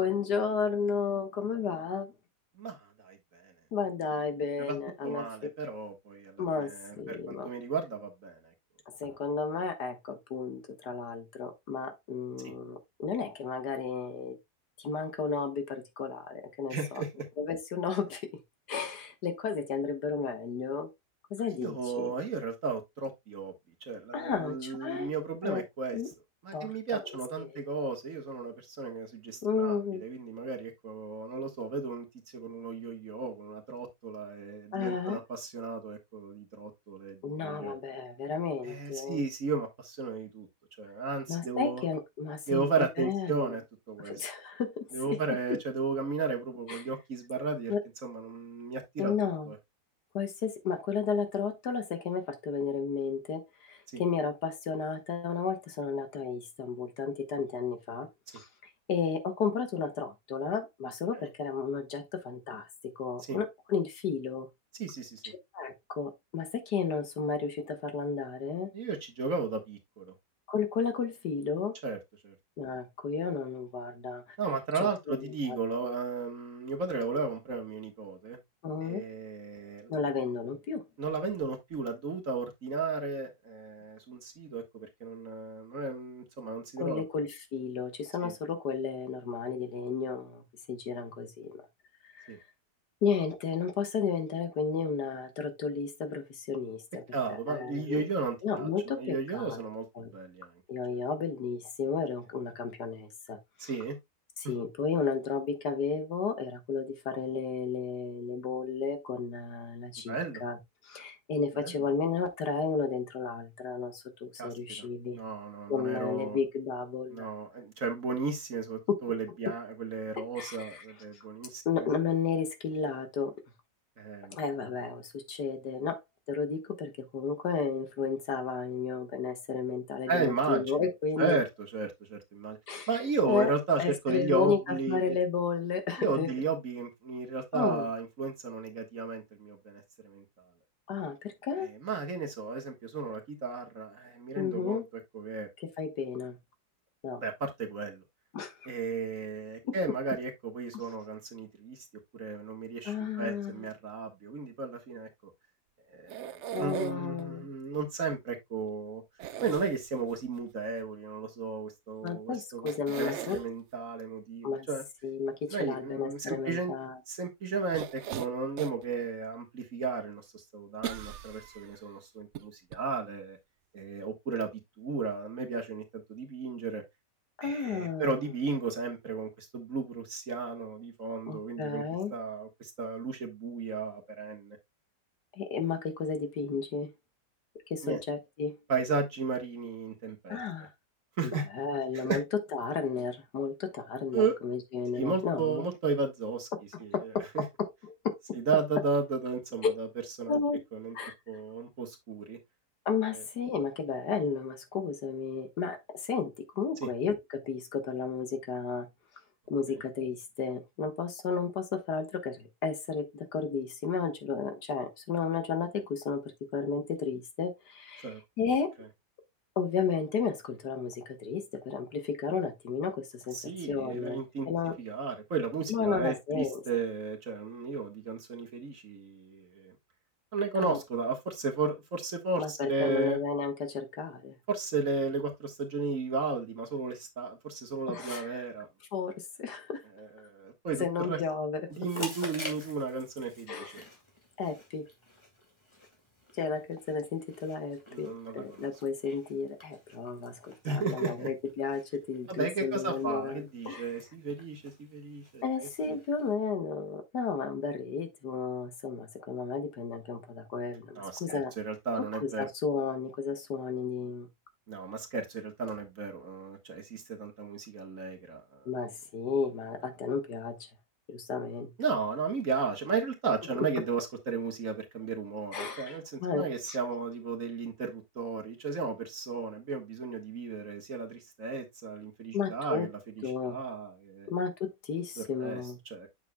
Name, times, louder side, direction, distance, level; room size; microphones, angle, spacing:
voice 1, 0.0-2.1 3.7-5.3 6.4-7.5 8.9-14.4 14.8-17.0 17.4-18.3 18.7-20.9 21.3-22.2 24.1-25.1 25.4-25.6 25.9-26.1 26.5-27.0 27.3-27.5 29.4-30.0 34.7-35.2 37.2-39.2 41.3-43.6 44.1-44.9 45.5-45.6 46.7-46.8 47.7-47.8 49.0-49.5 50.1-58.1 58.3-58.5 58.9-62.7 63.0-64.5 65.5-68.7 70.5-71.7 72.6-74.2 74.8-75.6 78.6-79.0 79.9-80.8 86.8-91.6 92.2-92.4 93.0-98.0 98.4-99.6 100.0-100.1 100.7-103.4 104.4-110.6 110.8-115.3 115.7-117.3 118.9-119.0 120.2-120.8 121.7-123.3 124.3-126.0 126.3-131.4 132.7-132.9 133.3-133.5 133.8-136.3 137.5-137.9 140.9-141.7 144.4-144.9 145.8-146.4 147.0-147.2 148.3-148.5 149.6-149.8 150.7-150.8 152.8-153.6 156.5-157.5 162.0-163.4 164.4-164.7 165.0-167.0 177.4-178.2 181.3-182.1 185.3-186.9 187.7-188.6 190.3-190.7 191.3-192.2 192.5-195.7 196.9-198.2 200.3-200.6 200.9-201.1 202.9-208.9 209.5-216.2 216.5-218.1 218.4-218.7 219.6-223.4 223.7-224.2 224.5-224.7 225.7-226.6 230.6-230.8 232.4-234.4 237.9-238.3 238.9-239.1 239.4-239.8 240.8-242.1 243.5-243.8 244.4-244.9 246.4-253.9 255.4-261.5 262.0-264.3 268.7-270.6 271.1-271.7 275.5-276.5 282.3-282.9 283.2-283.6 284.3-285.8, left 5 dB, 70° left, 1.9 m, -33 dB
voice 2, 2.6-3.5 4.7-4.8 5.0-8.5 16.7-17.3 21.6-23.5 23.9-26.0 26.4-32.1 32.3-37.7 38.6-40.5 40.8-41.9 42.5-43.6 43.9-44.3 44.9-47.7 48.0-49.1 49.5-49.6 53.9-54.0 61.1-61.3 63.3-63.4 64.8-65.2 68.7-70.1 71.8-72.0 72.2-72.3 74.4-78.4 78.8-79.9 81.0-87.0 88.2-88.3 92.3-92.4 97.1-100.6 103.7-104.0 104.4-104.5 110.1-110.4 111.5-111.9 114.4-114.9 115.1-116.4 117.1-121.6 124.0-124.4 130.1-130.9 131.2-131.5 131.7-132.6 132.9-135.2 136.0-140.3 141.6-144.8 145.1-145.5 147.2-148.0 148.7-151.9 152.1-155.1 155.9-159.0 159.4-164.8 165.5-166.7 167.1-173.4 173.7-176.8 177.4-181.8 182.1-184.6 187.8-188.0 188.7-190.4 191.2-191.5 191.9-192.2 194.1-194.4 195.0-196.5 196.8-197.4 198.4-199.9 200.2-200.4 200.7-201.0 201.3-202.4 203.1-203.2 206.8-206.9 209.7-209.8 218.0-218.2 223.3-224.5 224.8-229.8 230.3-233.2 234.5-238.7 240.0-241.2 241.7-243.8 247.9-248.6 250.6-251.3 252.3-256.0 261.0-262.4 264.7-268.7 271.8-284.3 285.2-285.6 285.9-286.1, right 4 dB, 50° right, 1.8 m, -34 dB
sound 1, 156.1-157.2 159.2-160.1 162.1-162.2 162.7-163.4 167.7-168.8 169.3-169.4 170.8-171.8 172.3-172.4 172.7-172.8, right 11 dB, 90° right, 0.6 m, -39 dB
Chewing mastication, 241.7-256.3, left 1 dB, 15° left, 2.3 m, -49 dB
8.3 x 7.0 x 2.2 m
omnidirectional pair, 1.9 m